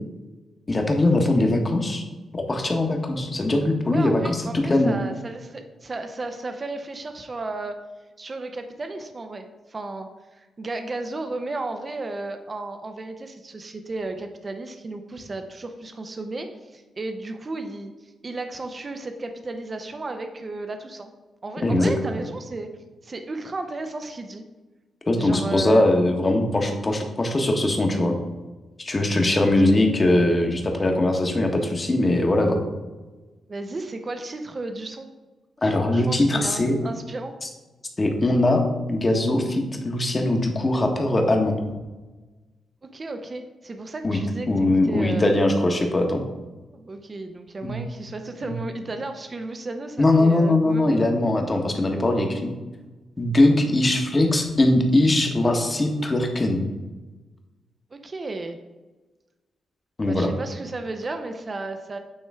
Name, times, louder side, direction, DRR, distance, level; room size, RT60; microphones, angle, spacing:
voice 1, 0.7-2.0 2.3-5.0 21.6-21.9 25.1-28.2 28.8-32.6 35.6-36.8 37.4-37.5 38.0-38.6 38.9-41.6 44.0-44.2 44.5-46.2 47.6-47.8 48.4-48.6 50.0-52.5 53.2-56.7 60.0-60.3, left 1 dB, 35° left, 3 dB, 1.2 m, -21 dB
voice 2, 3.9-7.8 8.2-10.1 10.4-17.9 18.2-21.1 21.4-22.7 23.0-24.4 25.2-25.9 29.2-29.8 30.6-30.7 33.5-35.1 35.6-37.3 42.9-45.4 46.7-51.2 57.9-58.6 60.0-62.0, right 2 dB, 40° right, 7 dB, 0.7 m, -34 dB
8.7 x 3.1 x 3.5 m, 1.2 s
supercardioid pair, 45°, 0 cm